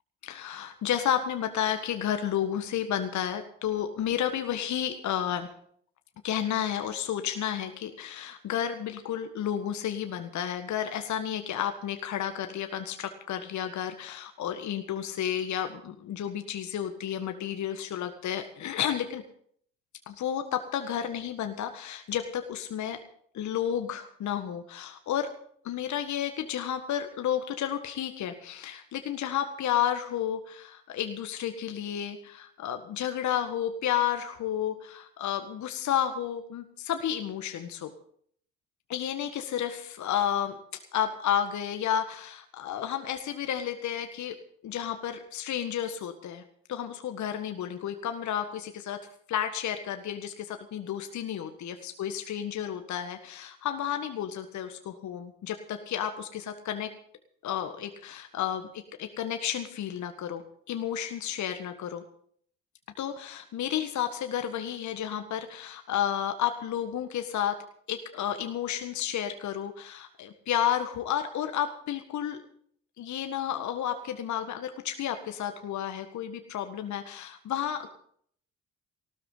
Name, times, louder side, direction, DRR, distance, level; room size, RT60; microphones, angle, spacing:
voice 1, 0.2-5.5 6.2-19.2 20.1-23.0 23.3-25.3 25.6-37.9 38.9-40.6 40.9-44.3 44.6-46.4 46.7-49.0 49.3-56.9 57.4-62.0 63.0-67.6 67.9-72.4 73.0-77.9, left 10 dB, 50° left, 7 dB, 1.5 m, -31 dB
18.5 x 16.5 x 4.0 m, 0.62 s
figure-of-eight pair, 50°, 36 cm